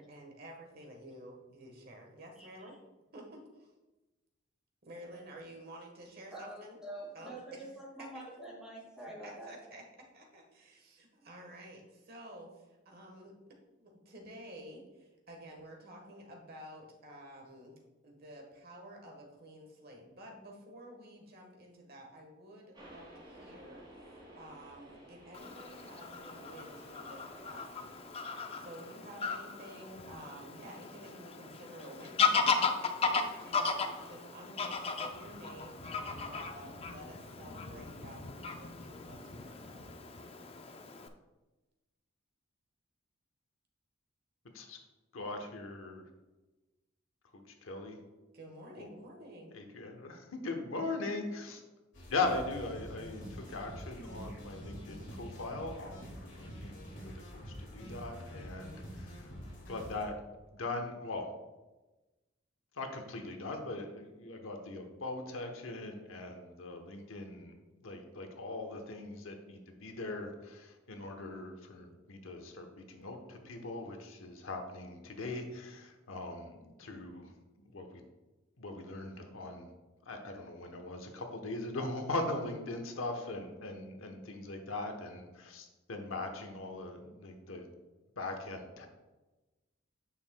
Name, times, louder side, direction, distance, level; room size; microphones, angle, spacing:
voice 1, 0.0-2.8 3.1-3.7 4.9-6.8 7.1-7.7 8.0-8.2 9.2-13.3 13.8-17.7 18.0-39.9 48.3-49.5, right 1 dB, 45° right, 1.2 m, -51 dB
voice 2, 6.3-9.5, right 1 dB, 5° right, 2.2 m, -46 dB
sound 1, 22.7-28.1, right 1 dB, 20° right, 2.4 m, -55 dB
Fowl / Bird vocalization bird call bird song, 25.3-41.1, left 5 dB, 30° left, 0.4 m, -36 dB
voice 3, 45.1-46.0 47.3-48.0 48.8-48.9 49.5-51.6 52.1-57.4 57.7-59.3 59.7-60.1 60.5-61.3 62.7-67.6 67.8-77.3 77.6-77.9 78.6-79.7 80.1-87.6 88.2-88.9, left 2 dB, 80° left, 0.9 m, -40 dB
sound 2, 51.9-60.0, equal, 60° left, 2.0 m, -46 dB
9.3 x 6.4 x 2.2 m
head